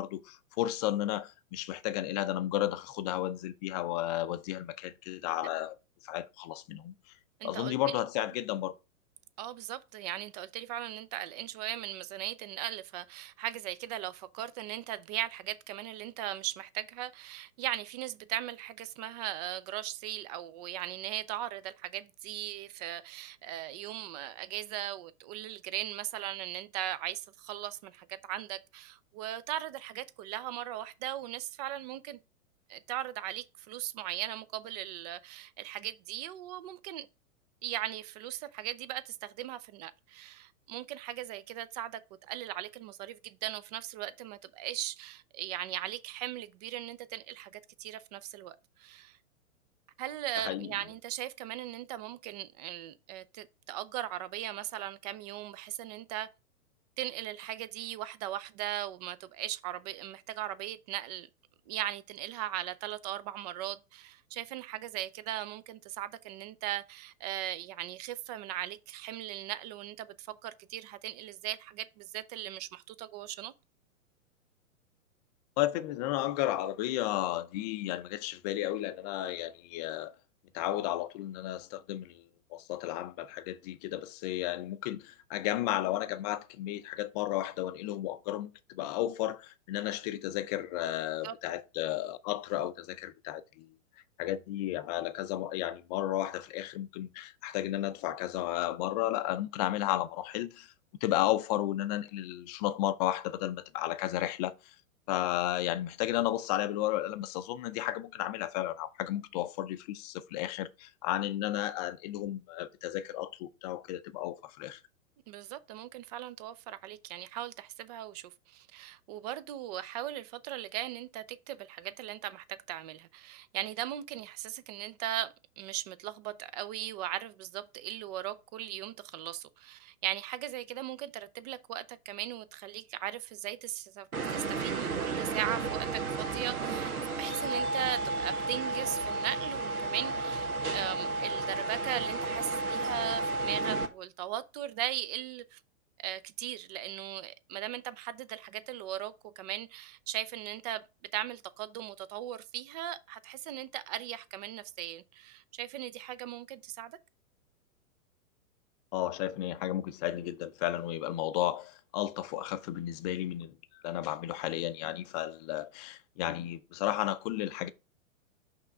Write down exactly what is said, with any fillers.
برضه فرصة إن أنا مش محتاج أنقلها، ده أنا مجرّد هاخدها وأنزل بيها وأودّيها المكان كده على دفعات وأخلّص منهم، أنت أظن دي قُلت برضه لي هتساعد جدًا برضه. آه بالضبط، يعني أنت قُلت لي فعلًا إن أنت قلقان شوية من ميزانية النقل، فحاجة زي كده لو فكّرت إن أنت تبيع الحاجات كمان اللي أنت مش محتاجها، يعني في ناس بتعمل حاجة اسمها garage sale أو يعني إن هي تعرض الحاجات دي في آآ يوم أجازة وتقول للجيران مثلًا إن أنت عايز تتخلّص من حاجات عندك، وتعرض الحاجات كلّها مرّة واحدة، والناس فعلًا ممكن تعرض عليك فلوس معيّنة مقابل ال الحاجات دي، وممكن يعني فلوس الحاجات دي بقى تستخدمها في النقل. ممكن حاجة زي كده تساعدك وتقلل عليك المصاريف جدًا، وفي نفس الوقت ما تبقاش يعني عليك حمل كبير إن أنت تنقل حاجات كتيرة في نفس الوقت. هل ده آه، يعني حقيقي. أنت شايف كمان إن أنت ممكن ال آآ ت تأجر عربية مثلًا كام يوم، بحيث إن أنت تنقل الحاجة دي واحدة، واحدة، وما تبقاش عربي محتاج عربية نقل يعني تنقلها على ثلاث أو أربع مرات، شايف إن حاجة زي كده ممكن تساعدك إن أنت آآ يعني يخف من عليك حمل النقل، وإن أنت بتفكر كتير هتنقل إزاي الحاجات بالذات اللي مش محطوطة جوه شنط؟ والله فكرة إن أنا أأجر عربية دي يعني ما جاتش في بالي أوي، لإن أنا يعني آه، متعوّد على طول إن أنا أستخدم المواصلات العامة، الحاجات دي كده، بس يعني ممكن أجمّع لو أنا جمّعت كمية حاجات مرّة واحدة وأنقلهم وأأجرهم، ممكن تبقى أوفر من إن أنا أشتري تذاكر آه، بالضبط. بتاعة قطر أو تذاكر بتاعة الحاجات دي على كذا م يعني مرّة واحدة في الآخر ممكن أحتاج إن أنا أدفع كذا مرّة، لأ، ممكن أعملها على مراحل وتبقى أوفر، وإن أنا أنقل الشنط مرّة واحدة بدل ما تبقى على كذا رحلة. فيعني محتاج إن أنا أبُص عليها بالورقة والقلم، بس أظن دي حاجة ممكن أعملها فعلًا، أو حاجة ممكن توفّر لي فلوس في الآخر، عن إن أنا أنقلهم بتذاكر قطر وبتاع وكده، تبقى أوفر في الآخر. بالضبط، ممكن فعلًا توفّر عليك، يعني حاول تحسبها وشوف. وبرضه حاول الفترة اللي جاية إن أنت تكتب الحاجات اللي أنت محتاج تعملها، يعني ده ممكن يحسسك إن أنت مش متلخبط أوي وعارف بالضبط إيه اللي وراك كل يوم تخلّصه، يعني حاجة زي كده ممكن ترتب لك وقتك كمان وتخلّيك عارف إزاي تس تستفيد من كل ساعة في وقتك فاضية، بحيث إن أنت تبقى بتنجز في النقل وكمان آمم، الدربكة اللي أنت حاسس بيها في دماغك والتوتر ده يقل آآ كتير، لإنه ما دام أنت محدد الحاجات اللي وراك وكمان شايف إن أنت بتعمل تقدُّم وتطوُّر فيها، هتحس إن أنت أريح كمان نفسيًا. شايف إن دي حاجة ممكن تساعدك؟ آه، شايف إن هي حاجة ممكن تساعدني جدًا فعلًا، ويبقى الموضوع ألطف وأخف بالنسبة لي من اللي أنا باعمله حاليًا يعني، فال يعني بصراحة أنا كل الحاجات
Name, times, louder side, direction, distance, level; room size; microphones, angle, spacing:
voice 1, 0.0-5.8 6.0-6.9 7.4-8.7 50.4-50.7 75.6-80.1 80.5-93.7 94.2-100.7 101.0-104.7 105.1-114.8 158.9-167.7, left 14 dB, 30° left, 0.5 m, -33 dB
voice 2, 7.4-8.0 9.4-32.2 32.7-37.1 37.6-49.2 50.0-56.3 57.0-61.3 61.7-73.5 91.2-91.3 115.3-145.6 146.0-150.8 151.1-157.0, right 13 dB, 30° right, 0.5 m, -38 dB
sound 1, 134.1-143.9, right 3 dB, 90° right, 1.5 m, -32 dB
5.6 x 3.6 x 4.9 m
hypercardioid pair, 125°, 42 cm